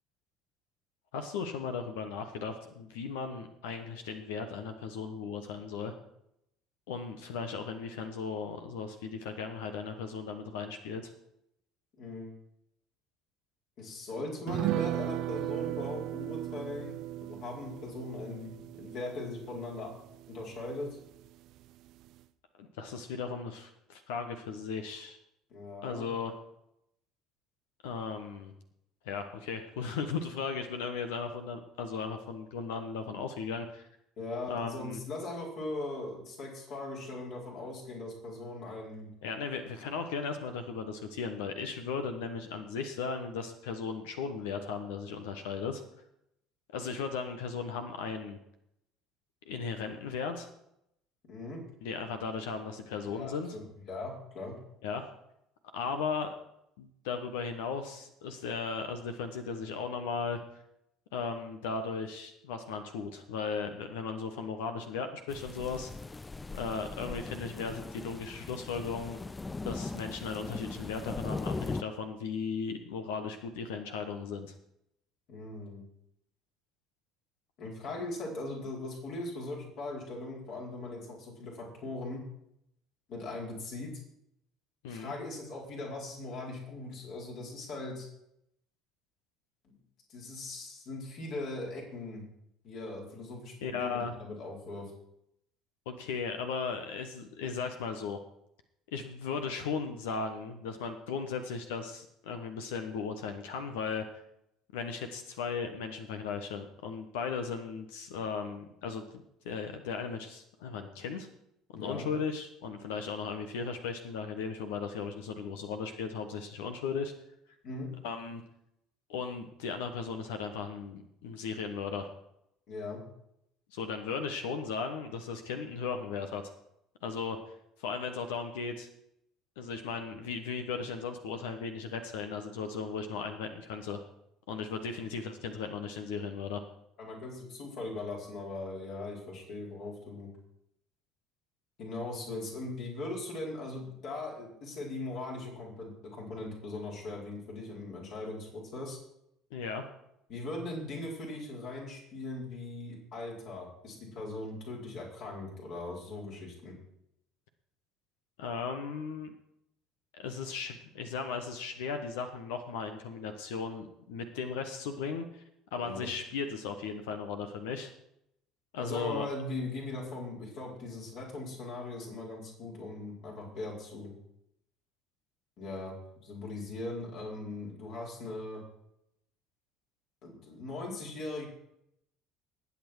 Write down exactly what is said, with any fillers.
Hast du schon mal darüber nachgedacht, wie man eigentlich den Wert einer Person beurteilen soll? Und vielleicht auch inwiefern so sowas wie die Vergangenheit einer Person damit reinspielt? Mhm. Sollte man den Wert einer Person überhaupt beurteilen? Also haben Personen einen, einen Wert, der sich voneinander unterscheidet? Das ist wiederum eine Frage für sich. Ja. Also, ähm, ja, okay, gute, gute Frage. Ich bin irgendwie jetzt einfach von, der, also einfach von Grund an davon ausgegangen. Ja, sonst Ähm, lass einfach für zwecks Fragestellung davon ausgehen, dass Personen einen. ja, ne, wir, wir können auch gerne erstmal darüber diskutieren, weil ich würde nämlich an sich sagen, dass Personen schon einen Wert haben, der sich unterscheidet. Also ich würde sagen, Personen haben einen inhärenten Wert, Mhm. die einfach dadurch haben, dass sie Personen Ja, sind. so, ja, klar. Ja, aber darüber hinaus ist er, also differenziert er sich auch nochmal ähm, dadurch, was man tut. Weil w- wenn man so von moralischen Werten spricht und sowas, äh, irgendwie finde ich, wertet die logische Schlussfolgerung, dass Menschen einen unterschiedlichen Wert darin haben, abhängig davon, wie moralisch gut ihre Entscheidungen sind. Mhm. Die Frage ist halt, also das das Problem ist bei solchen Fragestellungen, vor allem wenn man jetzt noch so viele Faktoren mit einbezieht. Die Mhm. Frage ist jetzt auch wieder, was ist moralisch gut? Also das ist halt, das ist, sind viele Ecken hier, philosophische Probleme, die man Ja, damit aufwirft. okay, aber es, ich sag's mal so. Ich würde schon sagen, dass man grundsätzlich das irgendwie ein bisschen beurteilen kann, weil wenn ich jetzt zwei Menschen vergleiche und beide sind, ähm, also der, der eine Mensch ist einfach ein Kind und Ja. unschuldig und vielleicht auch noch irgendwie vielversprechend, akademisch, wobei das, glaube ich, nicht so eine große Rolle spielt, hauptsächlich unschuldig. Mhm. Ähm, und die andere Person ist halt einfach ein, ein Serienmörder. Ja. So, dann würde ich schon sagen, dass das Kind einen höheren Wert hat. Also vor allem, wenn es auch darum geht, also ich meine, wie, wie würde ich denn sonst beurteilen, wen ich rette in einer Situation, wo ich nur einen retten könnte? Und ich würde definitiv das Kind retten und nicht den Serienmörder. Ja, man könnte es dem Zufall überlassen, aber ja, ich verstehe, worauf du hinaus willst. Irgendwie würdest du denn, also da ist ja die moralische Komp- Komponente besonders schwerwiegend für dich im Entscheidungsprozess. Ja, Wie würden denn Dinge für dich reinspielen wie Alter? Ist die Person tödlich erkrankt oder so Geschichten? ähm, es ist, sch- ich sag mal, es ist schwer, die Sachen nochmal in Kombination mit dem Rest zu bringen, aber an Ja. sich spielt es auf jeden Fall eine Rolle für mich. Ja, sagen wir Also, mal, wir gehen wieder vom, ich glaube, dieses Rettungsszenario ist immer ganz gut, um einfach Wert zu, ja, symbolisieren. Ähm, du hast eine neunzig-jährige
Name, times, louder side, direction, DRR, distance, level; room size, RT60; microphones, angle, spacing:
voice 1, 1.1-5.9 6.9-11.1 22.6-25.2 25.8-26.3 27.8-28.5 29.0-33.9 34.5-35.0 39.2-45.8 46.7-48.4 49.4-50.5 51.8-53.5 54.8-55.1 55.7-56.3 56.8-60.4 61.1-65.9 66.5-69.2 69.6-74.5 84.8-85.1 93.6-94.1 95.9-98.2 98.9-104.1 104.7-109.0 109.4-111.3 111.7-117.1 118.0-118.4 119.1-122.1 123.7-126.5 127.0-127.4 127.8-128.9 129.6-134.0 134.5-136.6 149.5-149.8 158.4-159.3 160.1-165.4 165.7-167.9 168.7-169.3, left 5 dB, 70° left, 7 dB, 1.1 m, -36 dB
voice 2, 12.0-12.4 13.8-18.5 18.8-19.9 20.3-21.0 25.5-26.1 34.2-39.1 51.3-51.6 53.1-53.6 53.9-54.5 75.3-75.8 77.6-82.2 83.1-83.9 84.8-88.1 89.6-89.7 90.1-92.2 92.6-94.9 111.8-112.1 117.6-117.9 122.7-123.0 137.0-140.3 141.8-149.0 150.3-156.8 165.8-166.1 168.8-174.1 175.6-176.0 176.2-178.6 180.2-181.5, left 2 dB, 55° left, -2 dB, 5.0 m, -39 dB
sound 1, 14.5-21.3 21.6-21.7 22.0-22.2, right 14 dB, 55° right, 0.5 m, -37 dB
sound 2, 65.3-71.8, left 3 dB, 20° left, 0.5 m, -39 dB
20.0 x 8.5 x 4.7 m, 0.78 s
figure-of-eight pair, 60°, 0 cm